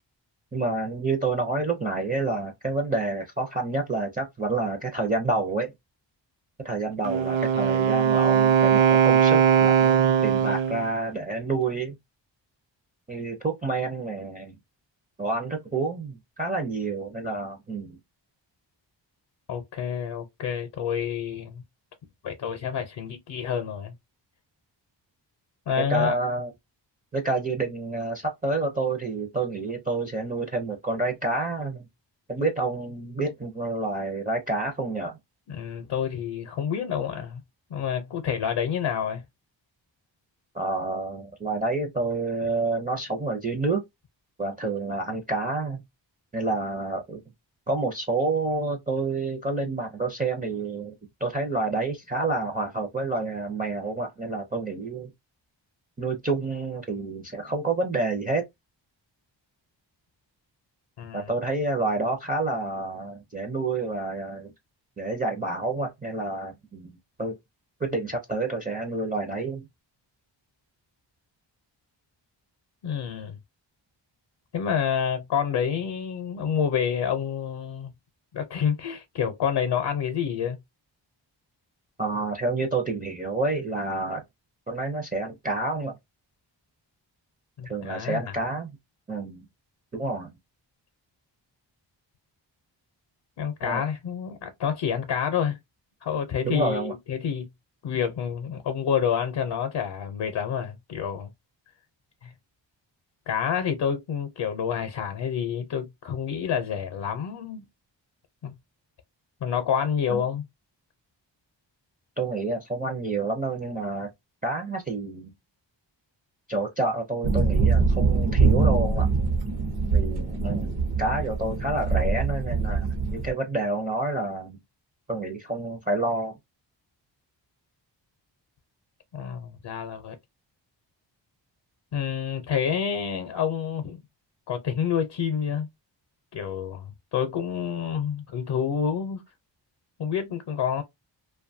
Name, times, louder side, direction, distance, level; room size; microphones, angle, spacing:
voice 1, 0.5-5.7 6.6-12.0 13.1-14.6 15.2-18.0 25.9-26.5 27.1-31.9 32.3-35.2 40.5-43.8 44.4-45.8 46.3-47.2 47.7-50.9 51.2-55.1 56.0-58.4 61.1-64.5 65.0-67.4 67.8-69.7 82.0-84.2 84.7-85.9 87.6-88.7 89.1-89.5 89.9-90.3 93.6-93.8 96.4-96.9 110.1-110.2 112.2-114.1 114.4-115.3 116.5-119.1 119.9-124.6 125.1-126.4, right 3 dB, 20° right, 0.5 m, -28 dB
Wind instrument woodwind instrument, 7.0-10.9, right 8 dB, 85° right, 0.6 m, -20 dB
voice 2, 19.5-21.6 22.2-23.9 25.7-26.2 35.5-37.4 37.7-39.2 61.0-61.3 72.8-73.4 74.5-77.9 78.3-80.6 87.6-88.3 93.4-95.6 96.0-97.5 97.8-101.3 102.2-102.3 103.3-107.7 108.4-108.5 109.4-110.4 129.1-130.2 131.9-134.0 134.5-135.7 136.3-139.2 140.0-140.8, left 8 dB, 65° left, 0.6 m, -28 dB
sound 1, 117.2-123.3, right 4 dB, 60° right, 0.8 m, -23 dB
2.5 x 2.3 x 2.5 m
wide cardioid pair, 140°, 45 cm